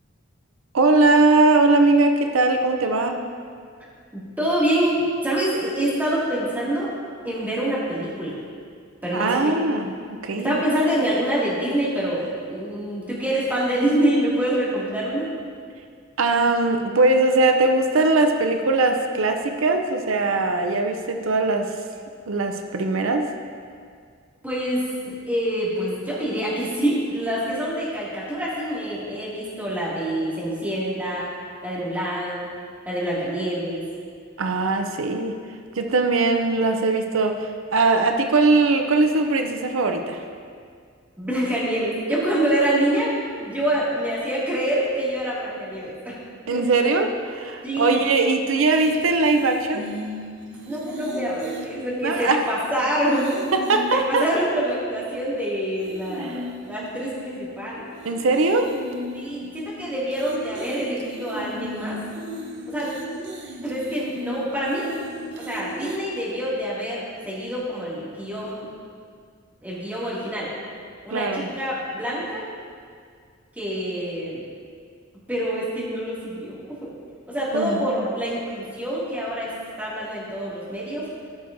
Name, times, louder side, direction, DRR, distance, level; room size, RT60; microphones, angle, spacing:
voice 1, 0.7-3.2 9.1-10.5 16.2-21.7 22.3-23.3 34.4-35.4 35.8-40.2 46.5-49.9 52.0-52.4 53.5-54.3 56.2-56.4 58.0-58.7 71.1-71.5 77.5-78.0, right 3 dB, 90° right, 5 dB, 0.6 m, -20 dB
voice 2, 4.1-6.9 7.2-8.4 9.0-9.5 10.4-15.3 24.4-31.3 31.6-32.5 32.8-33.8 41.2-46.2 46.5-46.6 47.6-48.0 50.6-53.5 53.9-57.9 59.1-62.0 62.7-63.0 63.6-64.9 65.4-68.7 69.6-70.5 71.0-72.5 73.5-74.4 75.3-76.9 77.3-81.1, right 1 dB, 10° right, -9 dB, 2.3 m, -26 dB
sound 1, 48.8-55.4 55.8-66.0, equal, 60° right, 0.8 m, -36 dB
15.0 x 6.4 x 2.7 m, 2.1 s
head